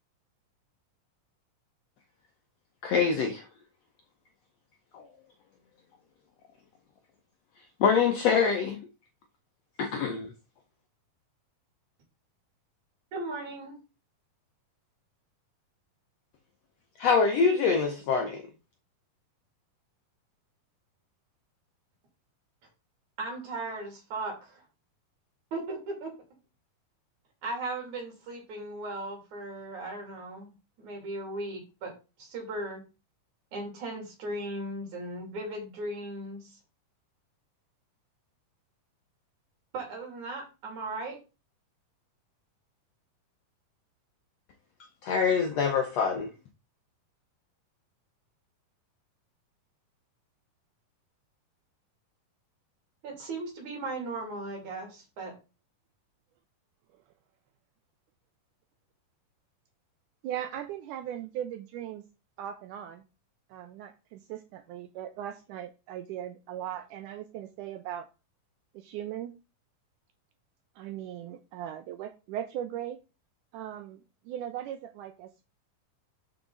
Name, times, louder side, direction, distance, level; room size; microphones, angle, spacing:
voice 1, 2.8-3.4 4.9-5.1 7.8-8.8 9.8-10.3 17.0-18.5 45.0-46.3, left 5 dB, 75° left, 1.5 m, -25 dB
voice 2, 13.1-13.8 23.2-24.6 25.5-26.1 27.4-30.5 30.8-31.9 32.2-32.8 33.5-36.6 39.7-41.2 53.0-55.3, right 2 dB, 60° right, 4.2 m, -37 dB
voice 3, 60.2-62.0 62.4-63.0 63.5-68.1 68.7-69.3 70.8-73.0 73.5-75.4, right 11 dB, 80° right, 2.0 m, -38 dB
11.0 x 4.9 x 3.9 m
omnidirectional pair, 3.9 m